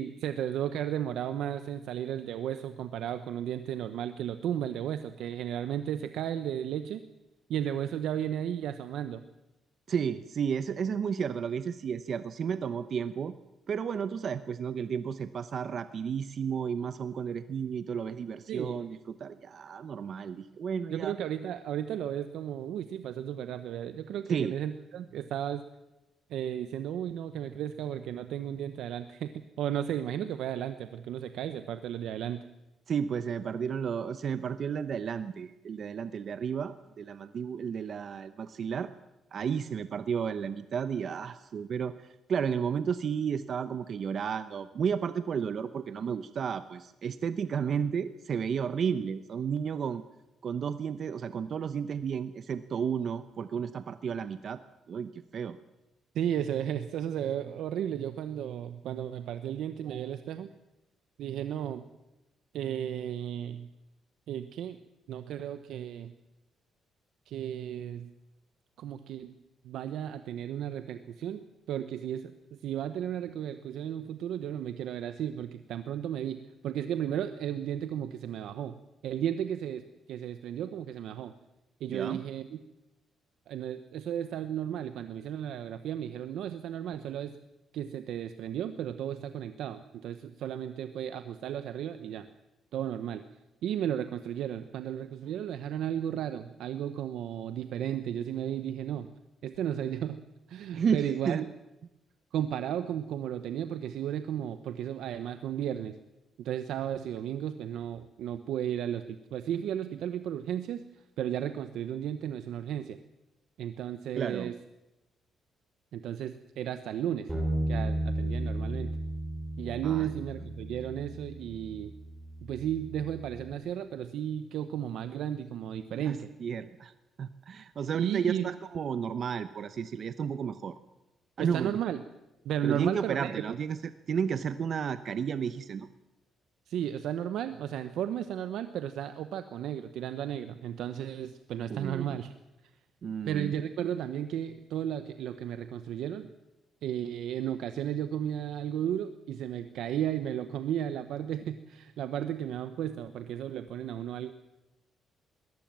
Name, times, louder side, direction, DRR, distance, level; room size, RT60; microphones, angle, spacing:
voice 1, 0.0-7.0 7.5-9.2 18.5-18.8 20.9-25.6 26.3-32.4 56.1-60.5 61.2-61.8 62.5-63.7 64.3-64.8 65.1-66.1 67.3-68.1 68.8-69.4 69.6-72.3 72.6-78.8 79.0-81.3 81.8-82.6 83.5-87.4 87.7-92.3 92.7-93.2 93.6-99.1 99.4-100.2 100.5-101.4 102.3-106.0 106.4-110.8 111.2-113.0 113.6-114.6 115.9-117.3 117.7-119.0 119.6-121.9 122.4-126.3 127.9-128.5 131.4-132.0 132.4-133.3 136.7-142.3 143.3-146.3 146.8-154.3, right 10 dB, 80° right, 10 dB, 0.9 m, -34 dB
voice 2, 9.9-13.3 13.7-21.1 24.3-24.5 32.9-38.9 39.3-50.0 50.4-54.6 54.9-55.6 81.9-82.2 100.7-101.5 114.1-114.5 119.8-120.1 125.9-126.9 127.2-130.8 131.4-131.8 132.6-133.8 134.1-135.9 141.7-142.2 143.0-143.5, right 7 dB, 55° right, 11 dB, 0.8 m, -32 dB
Bass guitar, 117.3-123.5, right 1 dB, 15° right, 5.4 m, -34 dB
21.0 x 18.0 x 7.5 m, 0.99 s
cardioid pair, 90°, 0 cm